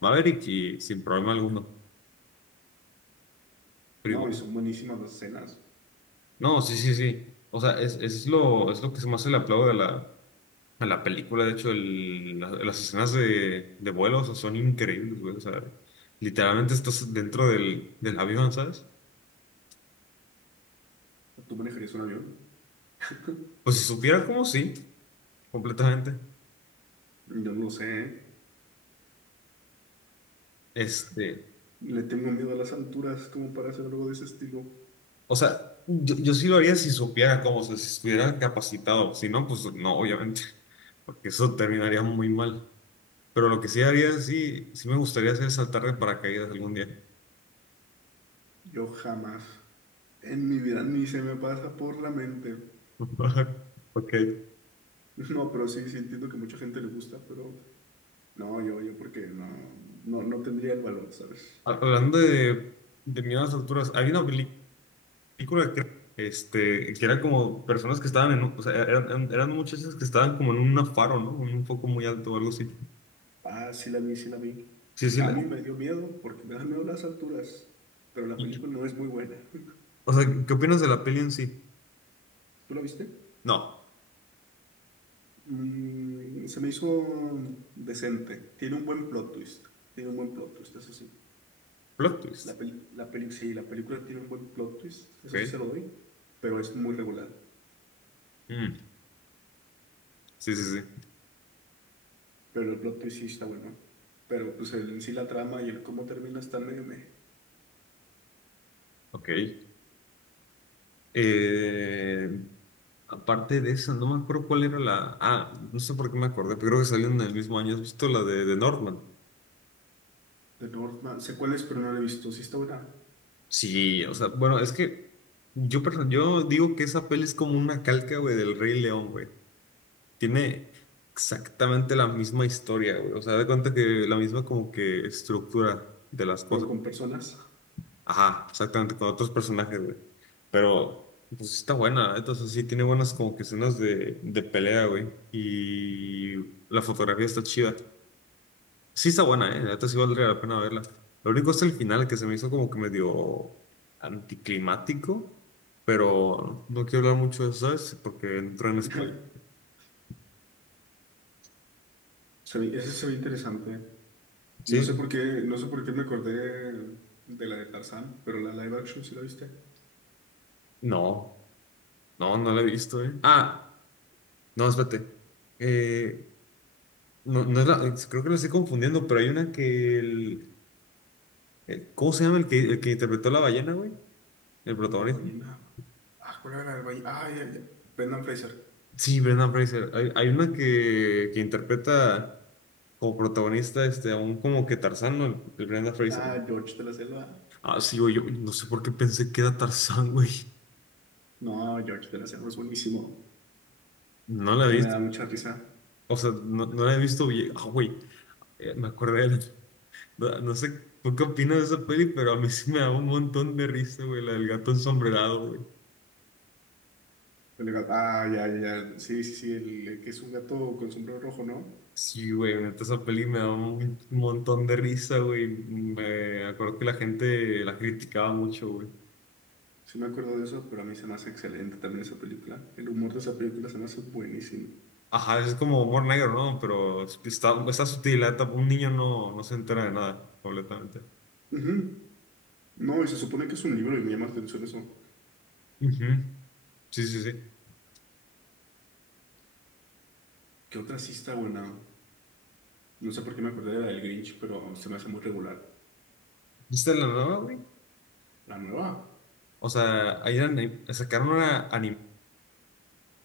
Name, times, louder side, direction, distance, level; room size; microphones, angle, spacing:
voice 1, 0.0-1.7 4.0-4.4 6.4-7.2 7.5-10.1 10.8-15.7 16.2-18.8 23.7-24.8 25.5-26.2 30.8-31.4 35.3-35.6 35.9-40.5 41.2-42.6 43.4-46.9 53.0-53.6 54.0-54.4 61.7-62.7 63.1-64.5 65.4-65.9 66.2-72.8 75.0-75.4 78.4-78.6 80.1-81.6 83.4-83.7 92.0-92.4 95.3-95.5 98.5-98.8 100.4-100.9 109.1-109.5 111.1-112.5 113.1-119.0 123.5-124.9 125.6-129.3 130.2-130.6 131.2-135.8 136.1-136.7 138.1-140.0 140.5-140.9 141.4-147.8 149.0-150.9 151.2-153.5 154.0-155.3 155.9-159.1 164.7-164.9 170.8-171.3 172.2-173.6 174.6-175.0 175.6-176.2 177.3-180.4 181.7-184.0 184.7-185.3 189.0-192.3 193.0-196.4 197.6-200.4 204.3-204.9 206.1-208.0 208.6-209.5 209.9-215.7 222.0-228.9 235.1-240.2 240.4-241.0 245.8-246.3 246.9-247.4 256.7-257.6 259.6-261.9, left 4 dB, 65° left, 0.5 m, -26 dB
voice 2, 4.1-5.5 21.5-22.4 23.0-23.4 27.3-28.2 31.8-34.7 48.6-49.6 50.2-52.6 55.2-57.6 58.4-61.6 73.4-74.6 75.2-77.6 78.1-79.7 82.7-83.1 85.4-89.6 90.0-91.1 92.4-95.9 96.4-97.3 102.5-103.8 104.3-107.0 120.6-122.9 136.5-137.5 158.8-159.2 162.5-163.9 164.7-167.0 167.3-169.5 185.0-185.6 186.2-187.6 188.0-188.6 196.0-197.4 201.4-203.1 204.7-205.6 217.6-221.7 229.9-234.7 241.5-241.9 242.8-244.9 250.7-251.8 253.0-255.6 258.5-259.0, right 1 dB, 75° right, 1.4 m, -33 dB
16.5 x 12.5 x 4.2 m
head